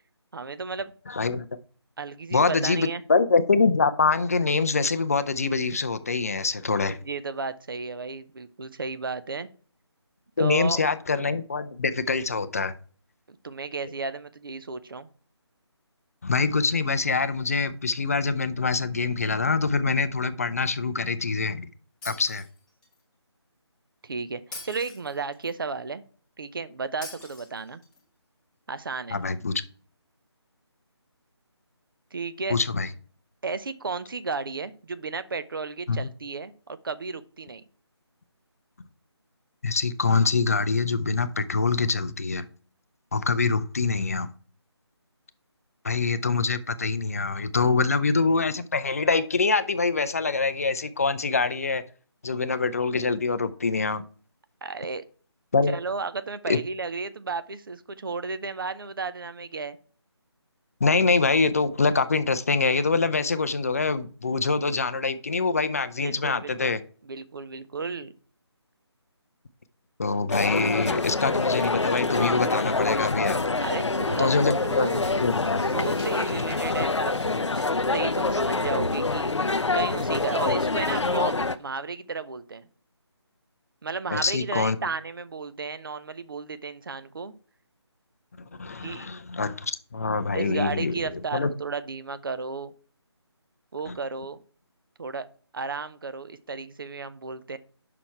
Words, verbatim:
हमें तो मतलब भाई हल्की सी बहुत पता अजीब नहीं है भाई, वैसे भी जापान के नेम्स वैसे भी बहुत अजीब अजीब से होते ही हैं ऐसे थोड़े। ये तो बात सही है भाई, बिल्कुल सही बात है। तो तो नेम्स याद करना ही बहुत डिफिकल्ट सा होता है। तुम्हें कैसे याद है, मैं तो यही सोच रहा हूँ। भाई कुछ नहीं, बस यार मुझे पिछली बार जब मैंने तुम्हारे साथ गेम खेला था ना, तो फिर मैंने थोड़े पढ़ना शुरू करे चीजें तब से। ठीक है चलो, एक मजाकिया सवाल है, ठीक है बता सको तो बताना, आसान है। हाँ भाई पूछो। ठीक है पूछो भाई। ऐसी कौन सी गाड़ी है जो बिना पेट्रोल के हम्म, चलती है और कभी रुकती नहीं? ऐसी कौन सी गाड़ी है जो बिना पेट्रोल के चलती है और कभी रुकती नहीं है? भाई ये तो मुझे पता ही नहीं है, ये तो मतलब ये तो वो ऐसे पहेली टाइप की नहीं आती भाई, वैसा लग रहा है कि ऐसी कौन सी गाड़ी है जो बिना पेट्रोल के चलती है और रुकती नहीं है। अरे पर चलो, अगर तुम्हें पहली लग रही है तो वापिस इसको छोड़ देते हैं, बाद में बता देना हमें क्या है। नहीं नहीं भाई, ये तो मतलब काफी इंटरेस्टिंग है, ये तो मतलब वैसे क्वेश्चन हो गए बूझो तो जानो टाइप की, नहीं वो भाई मैगजीन्स में बिल्कुल आते थे। बिल्कुल बिल्कुल बिल्कुल। तो भाई इसका तो मुझे नहीं पता भाई, तुम्ही को बताना पड़ेगा अभी यार। अरे तो जो मुझे पूरा उससे ही रिलेटेड है, तुम नहीं तो समझ जाओगे कि कहीं उसी का, और इसको है ना मुहावरे की तरह बोलते हैं, मतलब मुहावरे ऐसी की तरह नहीं, कौन। ताने में बोलते हैं, नॉर्मली बोल देते हैं इंसान को कि अच्छा इस गाड़ी भाई की रफ्तार को मतलब थोड़ा धीमा करो, वो करो, थोड़ा आराम करो, इस तरीके से भी हम बोलते हैं।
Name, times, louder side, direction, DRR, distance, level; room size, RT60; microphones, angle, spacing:
voice 1, 0.3-0.9 2.0-3.0 7.0-9.5 10.4-10.8 13.3-15.1 24.0-26.0 26.4-27.8 28.7-29.2 32.1-32.6 33.4-37.6 54.6-55.0 55.7-59.8 66.0-66.7 67.0-68.1 73.6-75.0 75.7-79.3 79.7-82.7 83.8-87.3 88.8-89.1 90.3-92.7 93.7-94.4 95.0-95.3 95.5-97.6, right 4 dB, 50° right, 13 dB, 0.6 m, -33 dB
voice 2, 1.1-1.5 2.3-7.0 10.4-12.7 16.2-21.7 22.0-22.4 29.1-29.6 32.5-32.9 35.9-36.1 39.6-42.5 43.1-44.3 45.8-51.8 52.2-54.0 55.5-55.8 56.5-56.6 60.8-66.8 70.0-73.4 74.2-75.6 84.1-84.8 88.6-90.9 91.3-91.5 93.9-94.0, left 4 dB, 35° left, 12 dB, 0.4 m, -24 dB
Shatter, 22.0-23.0 24.5-25.5 27.0-28.0, left 3 dB, 5° left, 0.9 m, -43 dB
sound 1, 70.3-81.6, left 3 dB, 90° left, 0.5 m, -26 dB
sound 2, 73.3-81.7, right 1 dB, 75° right, 2.9 m, -45 dB
6.1 x 5.9 x 4.5 m, 0.43 s
figure-of-eight pair, 155°, 15 cm